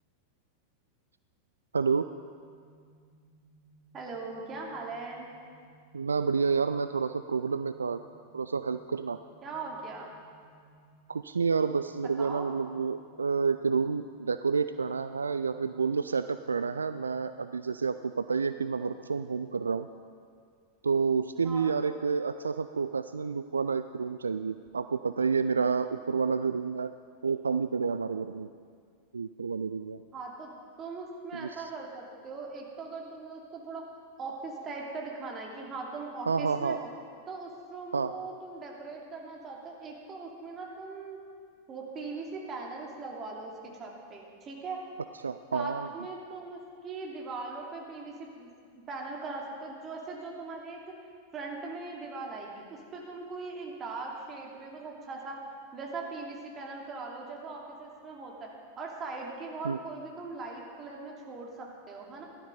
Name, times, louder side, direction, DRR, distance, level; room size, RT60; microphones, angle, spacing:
voice 1, 1.7-2.1 5.9-8.0 8.3-9.2 11.1-19.9 20.8-26.9 27.2-28.5 29.1-30.0 31.3-31.7 36.3-36.8 37.9-38.2 45.2-45.9 59.6-59.8, right 5 dB, 75° right, 11 dB, 0.3 m, -29 dB
sound 1, 2.3-17.3, right 2 dB, 10° left, 3.2 m, -61 dB
voice 2, 3.9-5.3 9.4-10.1 12.2-12.5 21.4-21.8 30.1-30.5 30.8-33.9 34.2-36.9 37.3-41.2 41.7-44.8 45.5-50.9 51.3-55.4 55.7-62.3, right 3 dB, 25° right, -1 dB, 2.7 m, -40 dB
16.5 x 12.5 x 5.1 m, 2.2 s
figure-of-eight pair, 90°, 0 cm